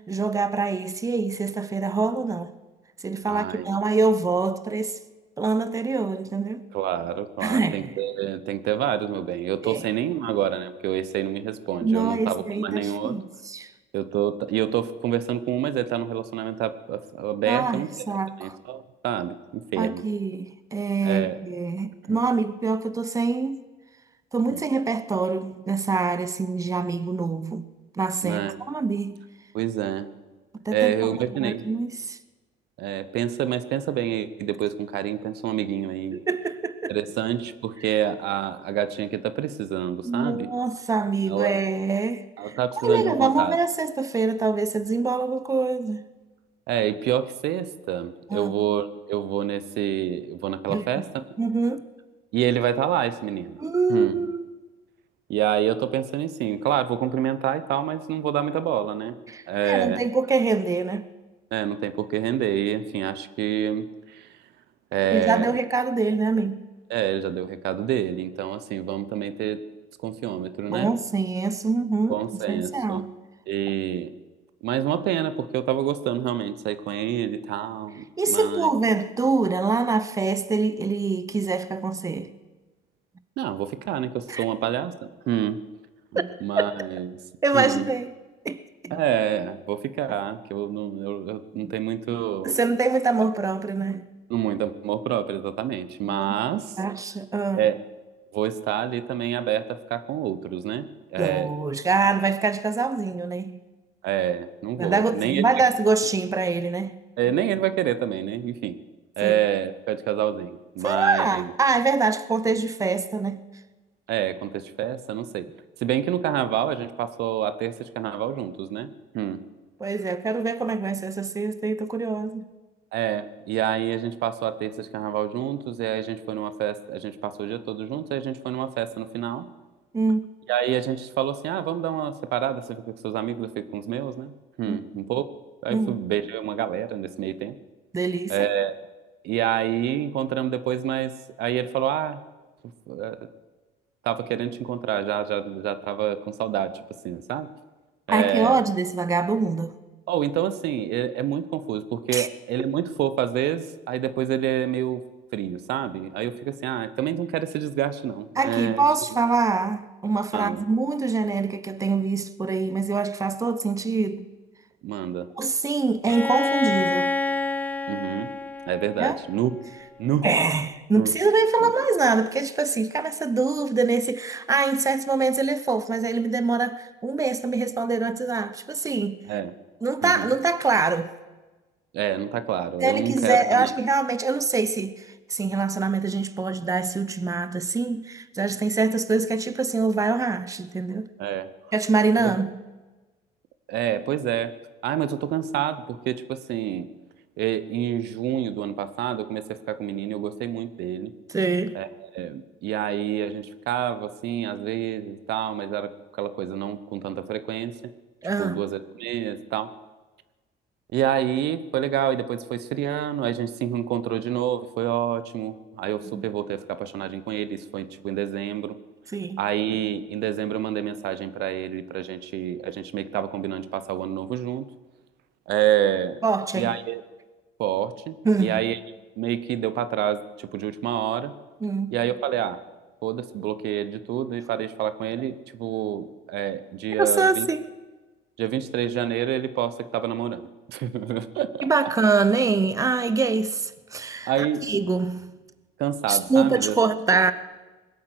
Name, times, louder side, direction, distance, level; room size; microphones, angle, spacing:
voice 1, 0.1-2.5 3.0-5.0 5.4-6.6 7.4-8.0 9.6-9.8 11.8-13.7 17.5-18.6 19.8-23.6 24.3-27.7 27.9-29.2 30.6-31.1 31.4-32.2 36.1-36.9 40.0-46.1 48.3-48.5 50.7-51.0 51.4-51.9 53.6-54.4 59.3-61.1 65.1-66.6 70.7-72.2 72.5-73.1 78.2-82.3 84.3-84.4 86.2-86.9 87.4-88.1 88.4-89.0 91.6-91.7 92.4-94.0 96.0-96.4 96.8-97.7 101.2-103.6 104.8-107.0 109.2-109.3 110.8-113.4 119.8-122.5 129.9-130.3 134.7-134.8 135.7-136.0 137.9-138.4 148.1-149.7 152.1-152.3 158.4-164.3 165.4-167.2 169.0-169.2 170.2-179.2 179.8-181.1 182.8-191.1 191.7-192.5 201.3-201.8 208.2-208.6 216.1-216.3 219.1-219.4 226.2-226.7 228.2-228.6 231.6-232.0 237.0-237.7 241.6-245.3 246.1-247.3, right 4 dB, 20° right, 0.8 m, -24 dB
voice 2, 3.3-3.7 6.7-13.2 13.9-18.0 18.4-20.0 21.0-21.4 22.1-22.2 24.5-24.6 28.2-28.6 29.5-30.1 30.7-31.6 32.8-36.3 36.9-40.5 41.3-41.6 42.4-43.5 46.7-51.2 52.3-53.6 53.9-54.1 55.3-59.2 59.5-60.0 61.5-64.3 64.9-65.6 66.9-69.6 70.0-70.9 72.1-73.0 73.5-74.1 74.6-78.7 83.4-85.6 86.4-87.2 87.5-87.9 88.9-92.6 94.3-96.7 97.5-97.8 98.3-101.5 104.0-105.5 107.2-108.8 109.2-111.5 114.1-115.5 115.8-119.4 122.9-129.5 130.5-134.3 134.6-135.2 135.6-137.6 138.3-138.8 139.2-142.2 142.9-143.3 144.0-147.5 148.1-148.6 150.1-155.0 155.3-158.8 160.3-160.6 164.8-165.3 167.9-168.3 168.7-169.5 170.0-170.3 171.0-171.1 171.6-171.7 179.3-179.5 180.0-180.3 181.9-183.7 191.2-191.5 192.2-192.4 193.7-194.5 194.8-196.9 197.4-201.1 201.7-205.9 206.2-207.8 208.4-209.7 210.9-218.8 219.4-224.6 225.5-226.2 226.5-227.0 227.6-228.8 229.2-230.2 230.5-231.3 231.9-232.6 233.0-237.5 238.4-241.7 244.3-244.7 245.8-246.8, right 11 dB, 75° right, 0.8 m, -27 dB
Bowed string instrument, 166.1-169.8, left 2 dB, 10° left, 0.5 m, -28 dB
20.5 x 8.6 x 7.9 m
cardioid pair, 110°, 17 cm